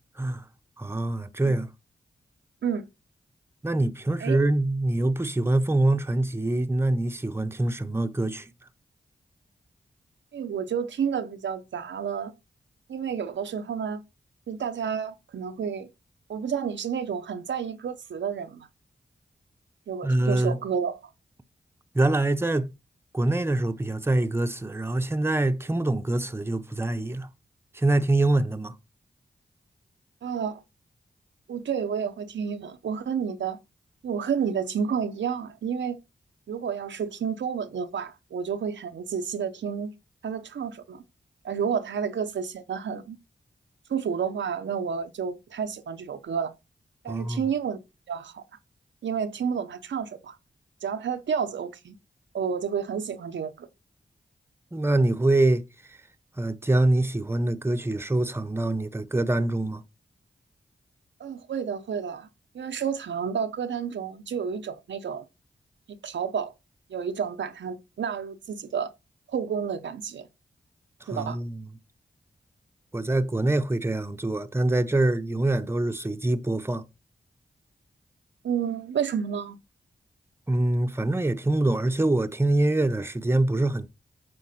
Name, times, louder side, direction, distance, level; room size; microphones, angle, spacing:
voice 1, 0.8-1.7 3.6-8.5 20.0-20.6 21.9-22.7 23.1-27.3 27.7-28.7 47.1-47.5 54.7-55.6 55.9-56.0 56.4-59.8 71.0-71.7 72.9-76.8 80.5-83.9, right 2 dB, 15° right, 0.8 m, -24 dB
voice 2, 10.3-12.3 12.9-14.0 14.5-15.9 16.3-18.7 19.9-21.0 30.2-30.6 31.5-33.6 34.0-36.0 36.5-39.9 40.2-41.0 41.4-43.2 43.9-46.5 47.0-47.8 48.1-48.4 49.0-50.4 50.8-52.0 52.3-53.7 61.2-62.3 62.5-65.2 66.0-66.5 66.9-68.9 69.3-70.3 71.1-71.4 78.4-79.6, right 7 dB, 85° right, 0.8 m, -30 dB
8.7 x 4.6 x 4.2 m
cardioid pair, 45°, 19 cm